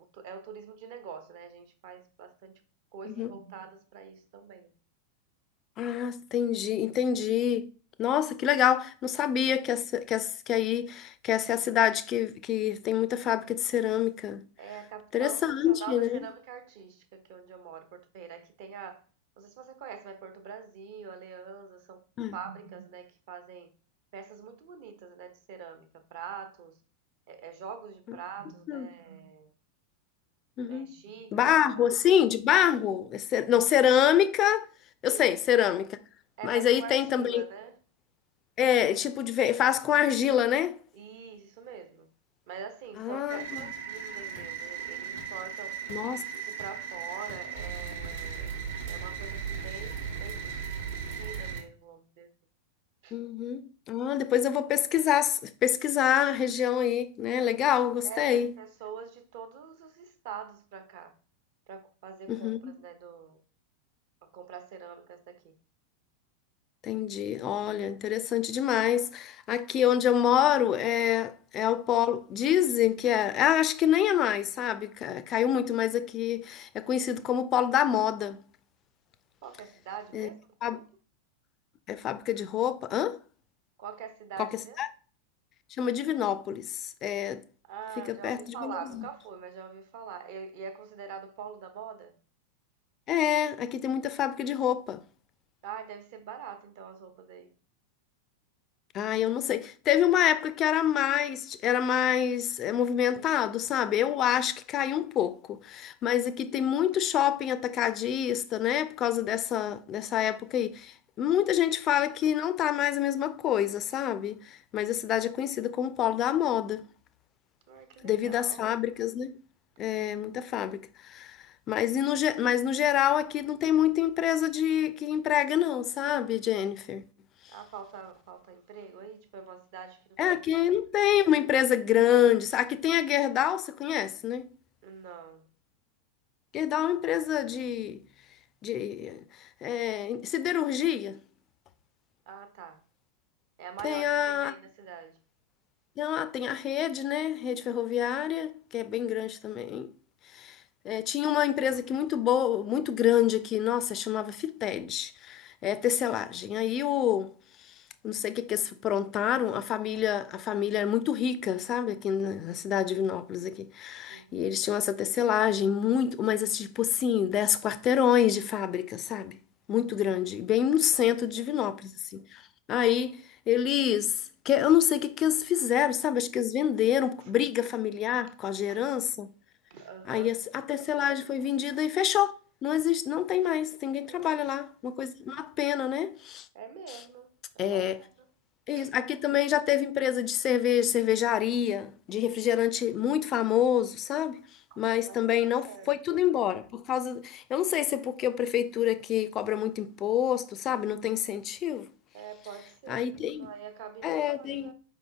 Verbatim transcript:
é o turismo de negócio, né? A gente faz bastante coisas Uhum. voltadas para isso também. Ah, entendi, entendi. Nossa, que legal. Não sabia que, essa, que, essa- que aí que essa é a cidade que, que tem muita fábrica de cerâmica. É a capital Interessante, nacional da né? cerâmica artística, que é onde eu moro, Porto Ferreira. Aqui tem a, não sei se você conhece, mas Porto Brasil, Aliança, são Hum. fábricas, né, que fazem peças muito bonitas, né, de cerâmica, pratos, é, é jogos de pratos, né, é, Uhum. xícaras. Barro, assim, de barro? É ce- Não, cerâmica, eu sei, cerâmica. É, Mas faz com aí tem argila, também, né? é, tipo de, ve- faz com argila, né? Isso, isso mesmo. Mas assim, são Ah, peças lindas mesmo. Eles exportam nossa. isso pra fora. É, é uma coisa assim bem, bem fina mesmo, vamos dizer assim. Uhum. Ah, depois eu vou pesquisar, pesquisar a região aí, né? Legal, É, vem gostei. pessoas de todos os estados pra cá, pra fazer compras, Uhum. né, do, pra comprar cerâmicas daqui. Entendi. Olha, interessante demais. Aqui onde eu moro é, é o polo. Dizem que é. Eu acho que nem é mais, sabe? Ca- Caiu muito, mas aqui é conhecido como polo da moda. Qual que é a cidade mesmo? Fá- É fábrica de roupa. Hã? Qual que é a Qual que cidade é a mesmo? cidade? Chama Divinópolis. É, Ah, fica já ouvi perto de Belo falar, nunca Horizonte. fui, mas já ouvi falar. E, e é considerado polo da moda? É, aqui tem muita fábrica de roupa. Ah, deve ser barato então as roupas aí. Ah, eu não sei. Teve uma época que era mais, era mais é, movimentado, sabe? Eu acho que caiu um pouco. Mas aqui tem muito shopping atacadista, né? Por causa dessa, dessa época aí. Muita gente fala que não tá mais a mesma coisa, sabe? Mas a cidade é conhecida como polo da moda, Ai, que devido às legal. fábricas, né? É, muita fábrica. Mas, e no, ge- mas no geral aqui não tem muita empresa de que emprega, não, sabe, Jennifer? Ah, falta, falta emprego aí? Tipo, é uma cidade que não É, tem. aqui não tem uma empresa grande. sabe? Aqui tem a Gerdau, você conhece, né? Não. Gerdau é uma empresa de, de é, siderurgia. Ah, tá. É a Tem maior que tem a, aí na cidade. tem a, tem a rede, né? Rede ferroviária, que é bem grande também. É, tinha uma empresa aqui muito boa, muito grande aqui, nossa, chamava Fited, é, tecelagem. Aí o, não sei o que que eles aprontaram, a família, a família é muito rica, sabe? Aqui na, na cidade de Vinópolis aqui. E Uhum. eles tinham essa tecelagem muito, mas assim, tipo assim, dez quarteirões de fábrica, sabe? Muito grande, bem no centro de Divinópolis, assim. Aí eles, que, eu não sei o que que eles fizeram, sabe? Acho que eles venderam, briga familiar por causa de herança. Aí Aham. a, a tecelagem foi vendida e fechou. Não existe, não tem mais, ninguém trabalha lá. Uma coisa, uma pena, né? É mesmo. Uma pena. Isso. Aqui também já teve empresa de cerveja, cervejaria, de refrigerante muito famoso, sabe? Mas Mas não também deu não foi certo. tudo embora. Por causa. Eu não sei se é porque a prefeitura aqui cobra muito imposto, sabe? Não tem incentivo. É, pode ser Aí mesmo. tem. Aí acaba indo É, embora, né? tem.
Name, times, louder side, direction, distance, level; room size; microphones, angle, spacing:
voice 1, 0.0-2.5 2.9-4.7 14.6-19.0 19.4-22.0 22.3-23.7 24.1-26.8 27.3-29.5 30.6-32.1 35.1-35.3 36.4-37.8 40.9-42.1 42.5-45.8 46.3-48.5 48.9-50.5 51.2-52.3 53.0-53.2 58.0-61.1 61.7-63.4 64.2-65.5 79.4-80.4 80.7-80.8 83.8-84.8 87.7-92.2 95.6-97.5 106.5-106.6 117.7-118.7 127.5-130.7 134.8-135.5 142.3-142.8 143.6-145.2 164.1-164.5 170.9-171.4 175.5-175.7 177.2-177.3 178.7-178.8 179.7-180.3 181.7-181.8 183.4-183.5 184.1-184.4 186.5-188.1 188.7-188.9 194.7-195.9 202.1-204.7, right 7 dB, 50° right, 0.7 m, -44 dB
voice 2, 5.8-7.7 8.0-14.4 15.1-16.2 22.2-22.3 28.7-28.9 30.6-30.9 31.3-34.7 35.0-36.0 36.4-37.4 38.6-40.8 43.0-43.4 45.9-46.2 53.1-58.5 62.3-62.7 66.8-78.4 80.1-80.3 80.6-80.8 81.9-83.2 84.4-84.5 84.8-84.9 85.8-87.4 88.1-89.0 93.1-95.0 98.9-116.8 118.0-119.3 119.8-121.4 121.7-127.0 130.2-134.4 136.5-138.0 138.6-139.2 139.6-141.2 143.8-144.5 146.0-149.9 150.3-150.6 150.8-157.3 158.0-169.4 169.7-172.4 172.7-173.2 173.5-174.2 174.5-179.3 180.1-182.3 182.6-186.5 187.6-188.0 188.7-194.4 194.8-201.9 202.9-203.5 204.0-204.7, left 10 dB, 30° left, 0.3 m, -27 dB
sound 1, 43.3-51.6, right 7 dB, 65° right, 0.9 m, -37 dB
4.8 x 3.5 x 2.3 m
figure-of-eight pair, 90°, 0 cm